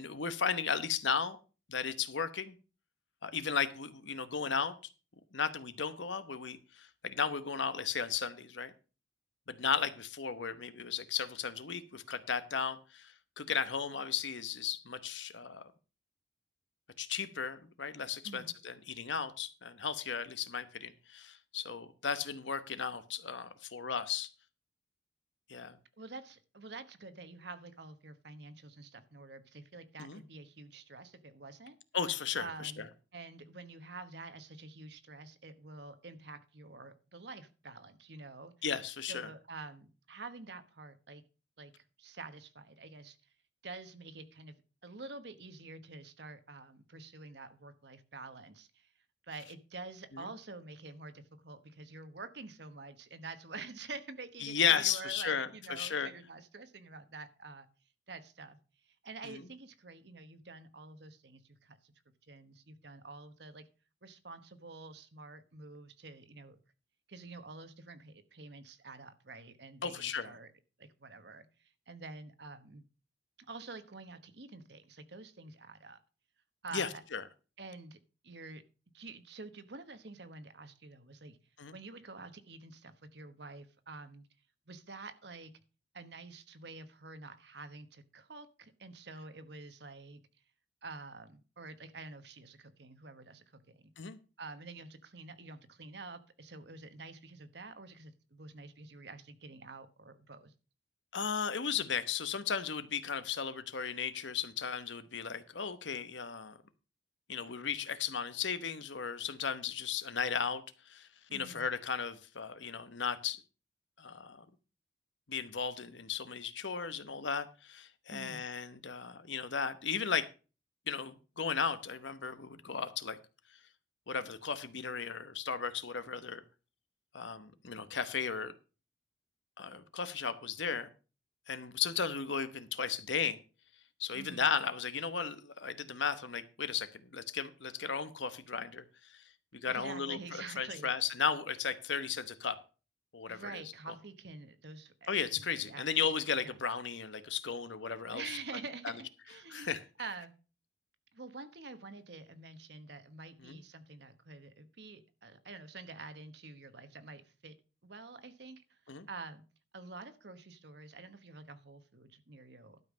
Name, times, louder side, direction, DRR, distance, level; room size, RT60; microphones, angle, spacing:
voice 1, 0.0-1.4 1.7-2.6 3.2-4.7 5.3-8.7 9.5-15.7 17.0-24.3 25.5-25.8 30.0-30.2 31.9-32.7 38.6-39.3 50.1-50.3 54.4-56.1 59.2-59.4 69.8-70.3 76.7-77.2 81.6-81.7 94.0-94.2 101.1-106.6 107.3-113.4 114.0-114.4 115.3-120.3 120.9-123.2 124.1-126.4 127.1-128.5 129.6-130.9 131.5-133.4 134.0-139.2 139.5-142.6 143.1-143.5 143.9-144.0 145.1-148.2 148.8-148.9 149.5-149.8 153.4-153.6 158.9-159.1, left 6 dB, 80° left, 13 dB, 1.0 m, -35 dB
voice 2, 26.0-31.8 32.4-32.8 33.1-38.5 39.1-41.2 41.6-43.2 43.6-44.6 44.8-48.9 49.3-57.7 58.1-58.6 58.8-61.9 62.3-63.6 64.0-66.6 67.1-70.5 70.8-72.8 73.5-76.0 76.6-77.0 77.6-78.0 78.2-78.6 78.9-81.4 81.7-84.3 84.7-85.5 85.9-90.2 90.8-93.9 94.4-100.5 111.3-111.7 118.1-118.4 134.1-134.5 139.7-140.9 143.3-146.1 146.4-146.5 148.1-149.7 150.0-150.3 151.1-157.5 157.8-158.8 159.1-159.4 159.7-162.8, right 3 dB, 65° right, 11 dB, 1.2 m, -48 dB
12.0 x 5.5 x 6.2 m, 0.34 s
head